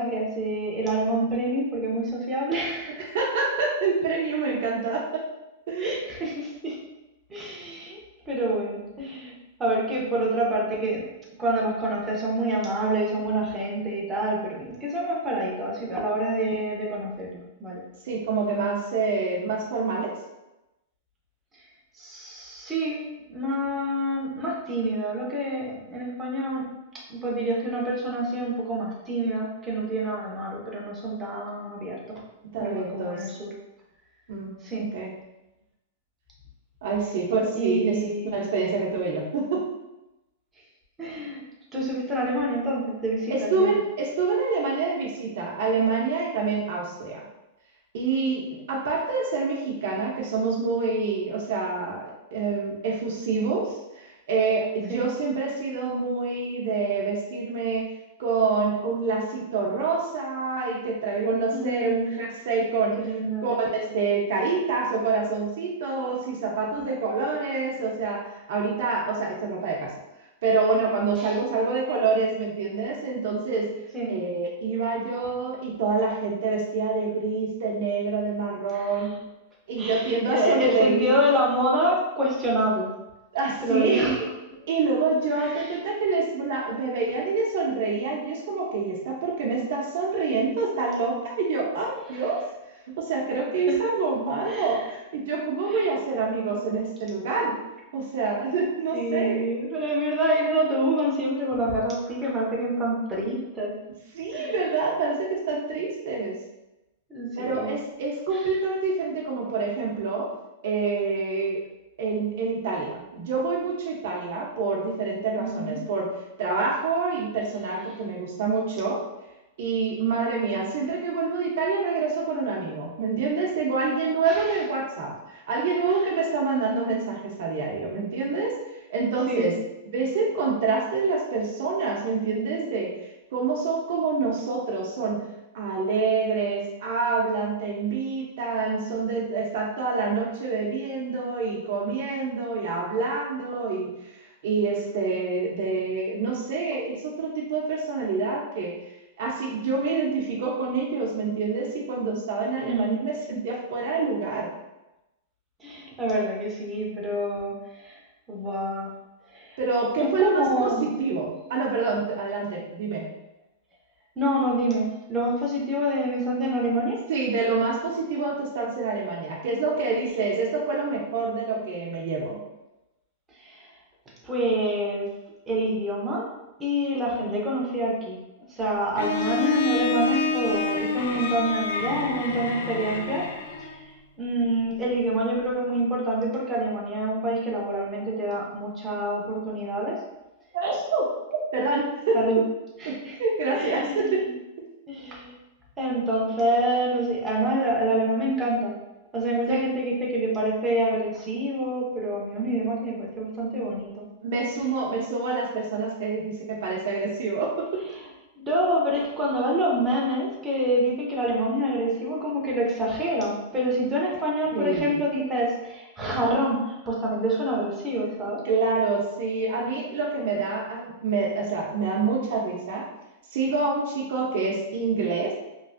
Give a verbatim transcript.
Que hace el Almond Premium porque es muy sociable. El premium me encanta. Sí. Pero bueno. A ver que por otra parte que cuando los conoces son muy amables, son buena gente y tal, pero que son más paraditos así a la hora de, de conocerlos, vaya. Sí, como que más, eh, más formales. Sí, más, más tímida. Lo que en España, pues dirías que una persona así es un poco más tímida, que no tiene nada de malo, pero no son tan abiertos, Tan igual como en el abiertos. sur. Mm, Sí. ok. Ay, sí, pues sí, es Y una experiencia que tuve yo. tú estuviste en Alemania entonces, de visita Estuve, aquí. estuve en Alemania de visita, Alemania y también Austria. Y aparte de ser mexicana, que somos muy, o sea, eh, efusivos, eh, yo Sí. siempre he sido muy de vestirme con un lacito rosa y que traigo, no sé, un Mm, jersey con, qué linda. con este, caritas o corazoncitos y zapatos de colores, o sea, ahorita, o sea, esto es ropa de casa. Pero bueno, cuando salgo, salgo de colores, ¿me entiendes? Entonces, Sí. eh, iba yo y toda la gente vestida de gris, de negro, de marrón, y yo tiendo a En el sentido sonreír de la moda, cuestionable, te lo digo. así. Y luego yo de cuenta que les la- me veían y les sonreía, y es como que, ¿y esta por qué me está sonriendo? ¿Está loca? Y yo, ¡ay, Dios! O sea, creo que hice algo malo. Y yo, ¿cómo voy a hacer amigos en este lugar? O sea, no sé. Sí, pero es verdad, en el autobús van siempre con la cara así, que parece que están tristes. Sí, ¿verdad? Parece que están tristes. Pero Sí. es, es completamente diferente, como por ejemplo eh, en, en Italia. Yo voy mucho a Italia por diferentes razones, Ujú. por trabajo y personal, porque me gusta mucho. Y madre mía, siempre que vuelvo de Italia regreso con un amigo, ¿me entiendes? Tengo a alguien nuevo en el WhatsApp, alguien nuevo que me está mandando mensajes a diario, ¿me entiendes? Sí, Entonces, ves el contraste en las personas, ¿me entiendes? De cómo son como nosotros, son alegres, hablan, te invitan, son de estar toda la noche bebiendo y comiendo y hablando y, y este, de, no sé, es otro tipo de personalidad que así yo me identifico con ellos, ¿me entiendes? Y cuando estaba en Alemania me sentía fuera de lugar, la verdad que sí, pero... Buah. pero ¿qué Tú fue lo más como... positivo? Ah, no, perdón, te- adelante, dime. No, no, dime. ¿Lo más positivo de mi estancia en Alemania? Sí, de lo más positivo de tu estancia en Alemania, ¿qué es lo que dices? Esto fue lo mejor de lo que me llevo. Pues el idioma y la gente que conocí aquí. O sea, Alemania, no Alemania, es todo. Hice un montón de amigos, un montón de experiencias. Mm, el idioma yo creo que es muy importante porque Alemania es un país que laboralmente te da muchas oportunidades. Perdón, Salud. gracias. Entonces, no sé, además el, el alemán me encanta. O sea, hay mucha Sí, gente que dice que le parece agresivo, pero a mí es un idioma que me parece bastante bonito. me sumo, me sumo a las personas que dice que parece agresivo. No, pero es que cuando ves los memes que dicen que el alemán es agresivo, como que lo exageran. Pero si tú en español, por ejemplo, Sí, dices jarrón, pues también te suena agresivo, ¿sabes? claro, sí. A mí lo que me da, ah, me, o sea, me da mucha risa. Sigo a un chico que es inglés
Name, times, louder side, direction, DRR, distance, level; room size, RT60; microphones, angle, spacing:
voice 1, 0.0-3.1 5.8-6.8 7.3-8.0 8.3-9.3 9.6-11.1 11.4-17.8 22.0-26.7 27.1-32.2 32.6-33.5 34.6-34.9 37.5-38.4 41.0-41.4 41.7-43.8 54.9-55.1 61.5-62.2 63.0-63.5 71.2-71.3 73.9-74.2 78.7-79.1 79.8-82.9 83.6-84.2 85.4-85.7 92.1-92.2 93.7-93.9 94.4-94.9 95.7-95.9 98.9-103.8 104.3-104.5 107.1-107.8 108.3-108.5 115.4-115.8 124.3-124.6 125.9-126.0 129.3-129.5 152.7-152.9 155.6-158.0 158.3-158.9 159.3-159.6 160.0-160.9 164.2-167.0 173.4-173.7 174.2-175.1 175.5-176.3 176.6-178.2 178.5-183.3 183.6-183.8 184.2-190.0 192.1-192.4 192.8-193.2 193.5-194.3 194.9-195.3 195.8-198.8 199.1-204.1 207.9-208.0 208.4-218.4, right 1 dB, 10° right, -4 dB, 0.5 m, -27 dB
voice 2, 3.0-5.2 5.7-6.0 18.0-20.1 32.5-33.3 34.3-35.1 36.8-39.6 43.3-47.2 47.9-57.9 58.2-63.0 63.4-69.9 70.4-73.7 74.1-79.1 79.7-81.2 83.3-84.3 84.7-92.4 93.0-97.6 97.9-99.5 104.1-106.4 107.4-110.3 110.6-111.6 112.0-116.1 116.4-119.0 119.6-128.6 128.9-129.6 129.9-132.9 133.3-135.3 135.5-143.9 144.4-148.7 149.2-154.5 159.6-163.1 167.1-172.4 190.5-192.3 192.9-194.2 199.5-199.7 204.2-207.8 214.5-215.0 218.4-222.9 223.3-225.3, right 4 dB, 50° right, -1 dB, 0.7 m, -27 dB
Bowed string instrument, 179.0-183.8, left 4 dB, 65° left, 0.3 m, -28 dB
3.1 x 2.5 x 2.5 m, 0.96 s
supercardioid pair, 175°, 0 cm